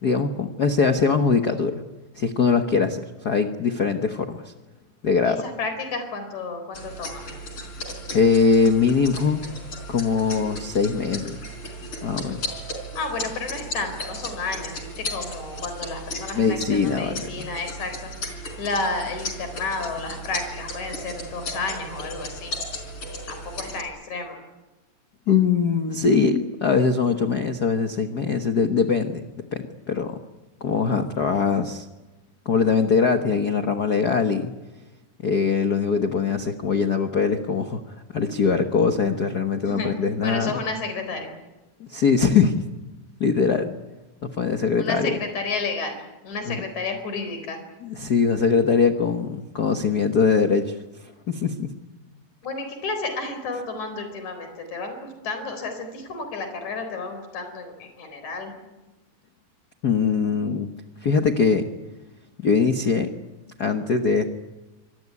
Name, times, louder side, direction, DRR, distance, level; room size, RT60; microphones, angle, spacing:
voice 1, 0.0-1.7 2.1-4.5 5.0-5.4 8.1-9.4 9.9-11.4 12.0-12.4 16.3-17.2 17.4-17.5 25.3-30.2 30.6-31.9 32.4-34.5 35.2-37.8 38.1-40.6 41.8-42.6 43.2-43.7 44.2-45.2 46.5-46.6 47.8-50.8 51.3-51.7 59.8-60.7 61.0-61.7 62.4-63.1 63.6-64.2, left 5 dB, 90° left, 7 dB, 0.8 m, -22 dB
voice 2, 5.3-7.3 13.0-18.1 18.6-22.5 23.3-24.4 39.6-39.9 40.2-41.3 44.8-46.0 46.2-47.6 52.4-58.6, left 3 dB, 55° left, 7 dB, 5.5 m, -31 dB
sound 1, 6.7-23.8, left 1 dB, 35° left, 4.9 m, -35 dB
26.0 x 20.0 x 9.7 m, 1.1 s
omnidirectional pair, 4.0 m